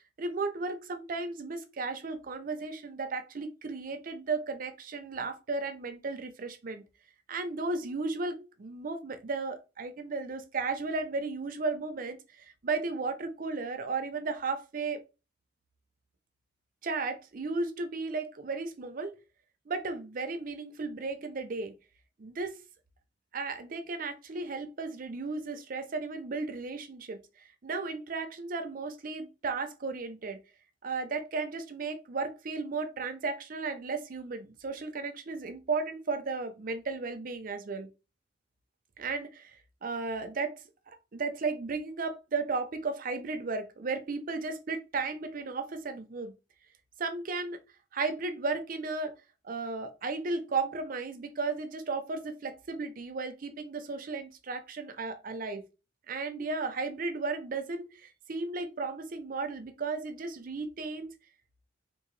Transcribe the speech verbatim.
Remote work sometimes miss casual conversation that actually created the connection, laughter, and mental refreshment. And those usual movement, the I can tell those casual and very usual moments by the water cooler or even the halfway chats used to be like very small, but a very meaningful break in the day. This uh, they can actually help us reduce the stress and even build relationships. Now interactions are mostly task oriented. Uh, that can just make work feel more transactional and less human. Social connection is important for the mental well-being as well. And uh, that's that's like bringing up the topic of hybrid work where people just split time between office and home. Some can hybrid work in a uh, ideal compromise because it just offers the flexibility while keeping the social interaction uh, alive. And yeah, hybrid work doesn't seem like promising model because it just retains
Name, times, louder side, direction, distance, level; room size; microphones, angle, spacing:
voice 1, 0.2-6.8 7.3-12.2 12.6-15.0 16.8-19.1 19.7-21.7 22.2-22.6 23.3-30.4 30.8-37.9 39.0-40.5 41.1-46.3 47.0-47.6 47.9-49.1 49.4-55.6 56.1-61.1, right 3 dB, 50° right, 0.5 m, -34 dB
3.7 x 2.6 x 3.1 m
head